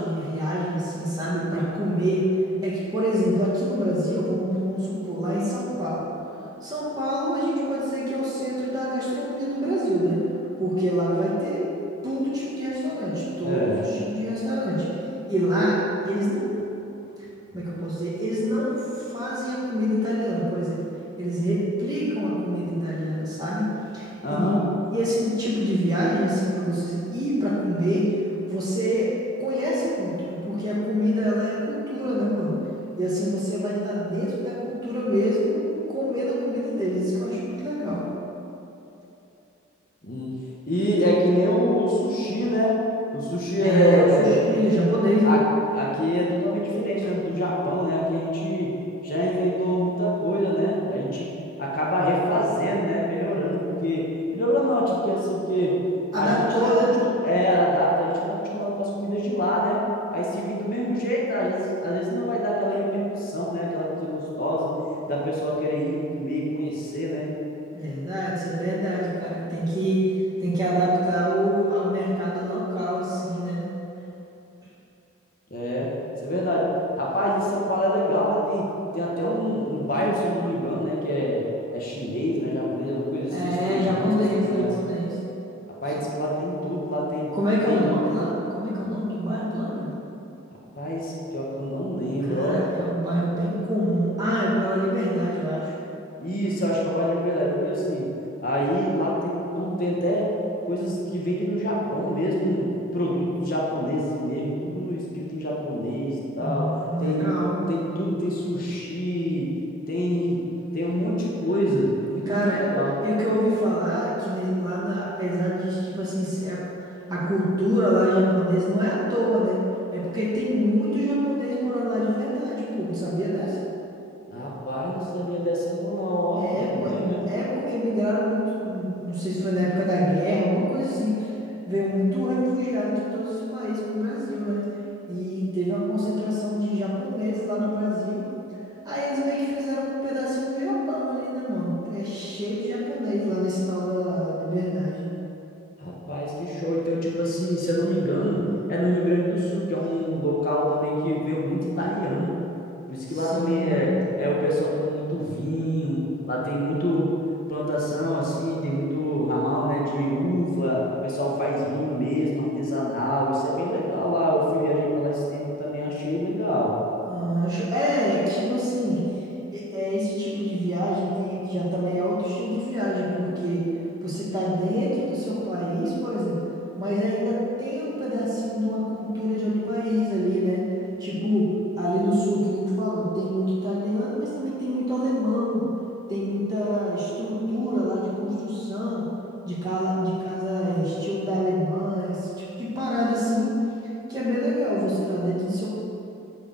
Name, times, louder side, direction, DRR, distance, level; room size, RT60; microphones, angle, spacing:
voice 1, 0.0-2.3 2.6-6.1 6.6-10.2 10.6-11.7 12.0-14.9 15.3-15.8 16.0-16.5 17.5-20.8 21.2-24.6 24.9-28.1 28.5-29.1 29.4-32.5 33.0-38.1 43.6-45.4 56.1-57.0 67.7-70.0 70.4-73.6 83.3-85.1 87.3-89.9 92.2-95.7 106.4-107.6 112.3-112.6 113.0-116.6 117.1-119.6 119.9-123.6 126.4-126.9 127.3-131.3 131.7-134.6 135.1-138.3 138.8-145.1 153.1-153.9 167.1-169.0 169.5-173.7 174.0-176.4 176.8-180.6 181.0-181.5 181.8-185.6 186.1-189.1 189.5-192.3 192.6-193.6 194.1-195.7, equal, 20° right, -7 dB, 2.0 m, -25 dB
voice 2, 13.4-13.8 24.2-24.6 40.0-40.3 40.7-42.8 43.1-44.4 45.2-45.4 45.7-48.7 49.0-51.3 51.6-54.1 54.3-55.8 56.1-59.8 60.1-64.7 65.1-67.3 75.5-75.9 76.2-76.7 77.0-81.4 81.7-84.7 85.8-87.3 87.6-87.9 90.8-92.6 96.2-98.1 98.4-100.3 100.7-107.3 107.7-109.5 109.9-110.4 110.7-112.9 124.3-127.2 145.8-152.3 152.9-157.1 157.5-166.8, equal, 45° left, -3 dB, 1.2 m, -25 dB
8.5 x 4.9 x 7.3 m, 2.9 s
head